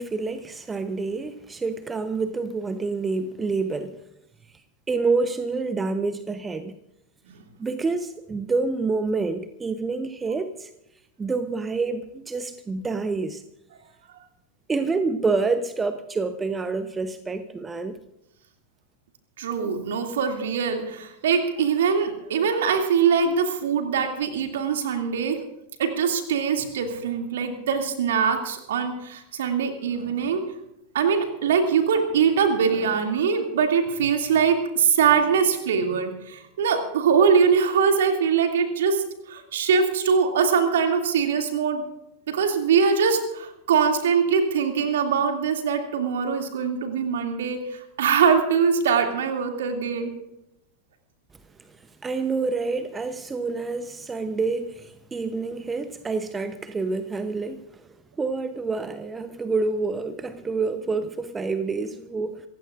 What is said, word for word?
feel like Sunday should come with a warning na- label: emotional damage ahead. Because the moment evening hits, the vibe just dies. Even birds stop chirping out of respect, man. True, no, for real. Like even even I feel like the food that we eat on Sunday, it just tastes different. Like the snacks on Sunday evening. I mean, like you could eat a biryani, but it feels like sadness flavored. The whole universe, I feel like it just shifts to a, some kind of serious mode because we are just constantly thinking about this that tomorrow is going to be Monday. I have to start my work again. I know, right? As soon as Sunday evening hits, I start cribbing. I'm like, what? Why? I have to go to work. I have to work for five days.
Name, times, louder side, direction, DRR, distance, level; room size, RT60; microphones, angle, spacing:
voice 1, 0.0-4.0 4.9-6.7 7.6-10.7 11.2-13.4 14.7-18.0 52.0-57.8 58.2-62.4, right 4 dB, 15° right, 11 dB, 0.8 m, -27 dB
voice 2, 19.4-25.4 25.8-30.4 30.9-41.8 42.3-50.1, right 6 dB, 60° right, 4 dB, 2.6 m, -22 dB
27.0 x 15.5 x 2.5 m, 0.85 s
figure-of-eight pair, 90°, 0 cm